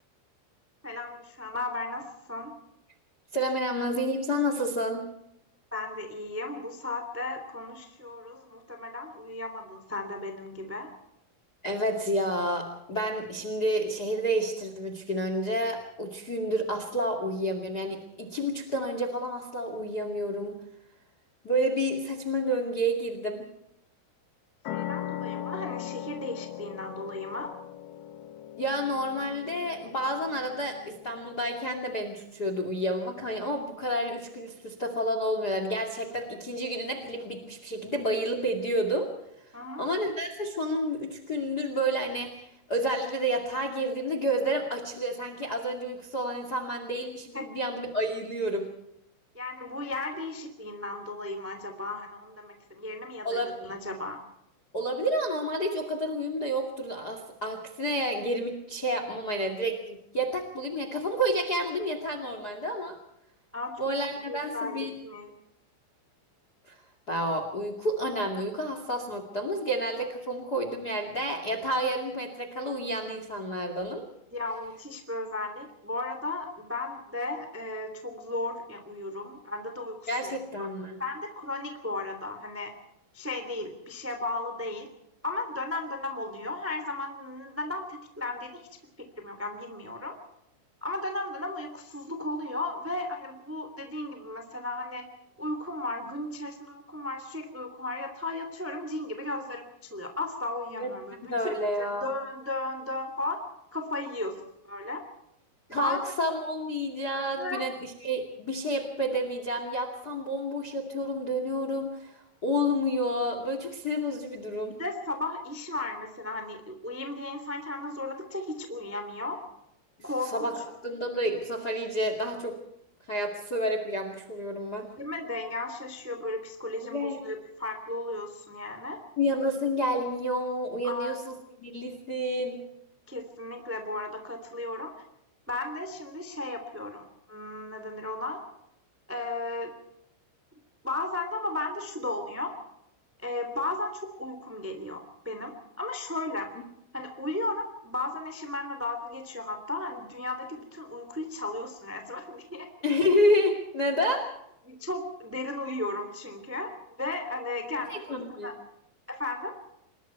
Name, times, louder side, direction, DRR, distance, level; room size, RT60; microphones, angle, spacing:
voice 1, 0.8-2.5 5.7-10.9 24.7-27.5 39.5-39.8 47.3-47.5 49.3-54.2 63.5-63.8 64.3-65.3 74.3-80.7 81.0-82.7 83.1-84.9 85.2-88.7 89.2-90.1 90.8-95.1 95.4-99.6 99.9-103.4 103.7-104.3 104.7-105.0 105.7-106.0 107.2-107.6 114.8-119.4 120.0-120.5 125.0-129.0 130.8-131.1 133.1-134.9 135.5-138.4 139.1-139.7 140.8-142.5 143.2-146.5 146.9-152.7 154.0-154.2 154.6-158.5 159.1-159.5, left 2 dB, 5° right, 6 dB, 1.1 m, -35 dB
voice 2, 3.3-5.1 11.6-20.6 21.4-23.5 28.6-39.1 39.8-48.7 53.2-53.5 54.7-63.0 63.8-64.9 66.7-66.8 67.1-74.1 80.1-81.0 100.8-100.9 101.2-102.1 105.7-114.8 120.2-122.6 123.1-124.9 126.8-127.2 129.2-132.6 152.8-154.2 157.9-158.5, equal, 35° left, 6 dB, 1.5 m, -30 dB
sound 1, 24.6-31.9, left 12 dB, 75° left, 2.3 m, -39 dB
26.5 x 21.5 x 4.6 m, 0.81 s
omnidirectional pair, 5.8 m